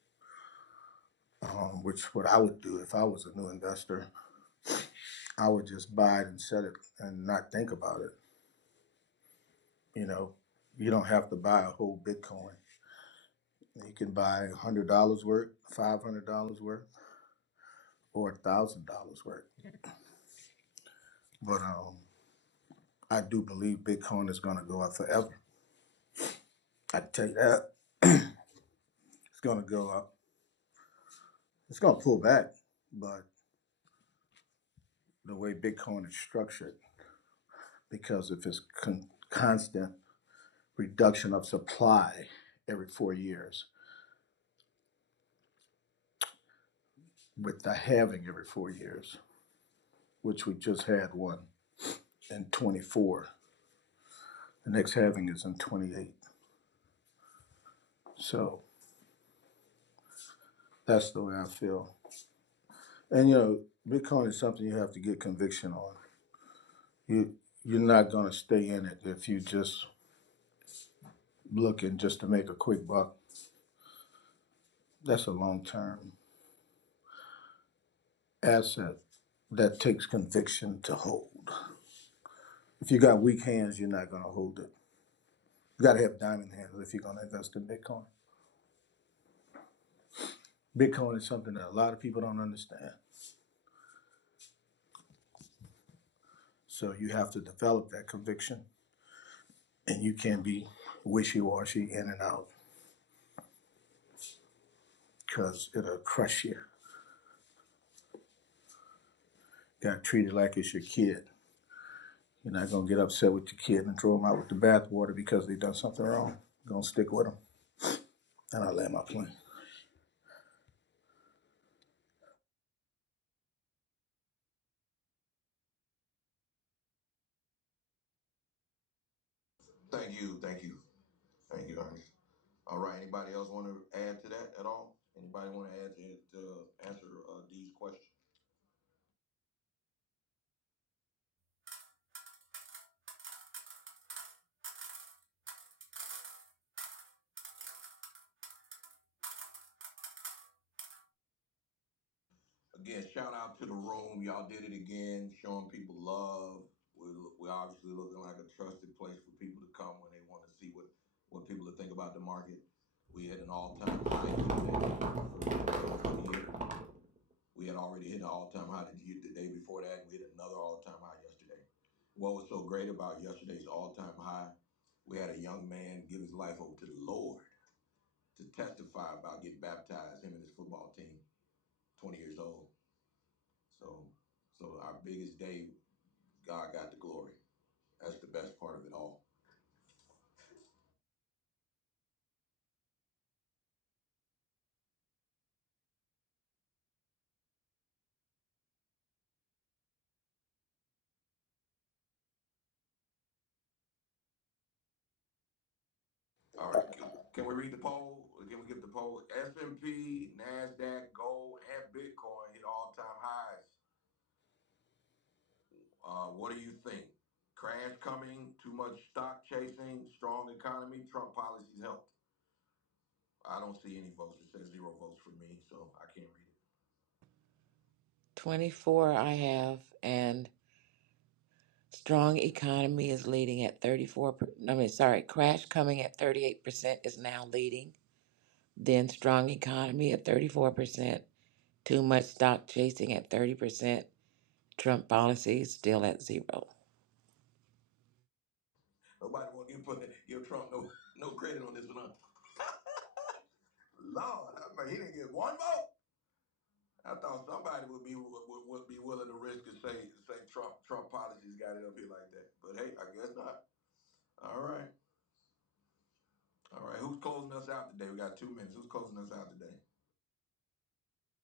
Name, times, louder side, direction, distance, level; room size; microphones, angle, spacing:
voice 1, 0.3-0.9 1.4-4.3 4.6-6.7 7.0-8.1 10.0-10.3 10.8-12.5 12.9-13.1 13.8-17.2 17.7-17.8 18.1-19.4 19.8-20.0 21.4-22.0 23.1-25.4 26.2-26.4 26.9-27.6 28.0-28.3 29.4-30.0 31.7-32.5 32.9-33.2 35.2-36.7 37.5-37.7 38.0-39.0 39.3-39.9 40.8-42.4 42.7-44.0 46.2-46.3 47.4-49.2 50.2-51.4 51.8-53.3 54.1-56.1 58.2-58.6 60.2-60.3 60.9-62.2 62.7-63.6 63.9-66.1 67.1-67.3 67.6-69.9 70.7-70.8 71.5-73.1 73.3-73.5 75.0-76.1 77.1-77.5 78.4-78.9 79.5-82.0 82.4-82.6 82.9-84.7 85.8-88.0 89.5-89.6 90.1-90.4 90.7-92.9 93.2-93.3 96.7-98.6 99.1-99.4 99.9-102.4 104.2-104.3 105.3-106.7 106.9-107.0 109.8-111.2 111.7-112.1 112.4-116.4 116.7-117.3 117.8-118.0 118.5-119.8 120.3-120.4 206.7-206.8, left 6 dB, 35° left, 1.0 m, -31 dB
voice 2, 129.6-130.8 131.5-132.1 132.7-134.9 135.1-138.0 152.7-156.6 156.9-160.8 161.3-162.6 163.1-164.8 165.3-165.5 165.7-166.4 167.5-171.6 172.2-174.5 175.1-177.5 178.4-181.2 182.0-182.6 183.8-184.1 184.6-185.7 186.4-187.3 188.0-189.1 190.4-190.7 206.6-213.6 215.7-217.1 217.6-222.0 223.4-226.4 249.0-253.3 254.0-255.9 257.0-263.6 264.4-264.9 266.7-269.8, left 7 dB, 75° left, 3.0 m, -44 dB
sound 1, 141.7-141.9 142.1-144.4 144.6-146.5 146.8-147.1 147.4-148.9 149.2-150.5 150.8-151.0, right 4 dB, 40° right, 2.8 m, -48 dB
sound 2, 163.2-167.0, right 2 dB, 25° right, 3.2 m, -36 dB
voice 3, 228.4-230.5 231.9-237.9 238.8-241.2 241.9-244.1 244.8-246.7, right 15 dB, 75° right, 0.5 m, -31 dB
10.5 x 6.8 x 2.9 m
cardioid pair, 90°, 30 cm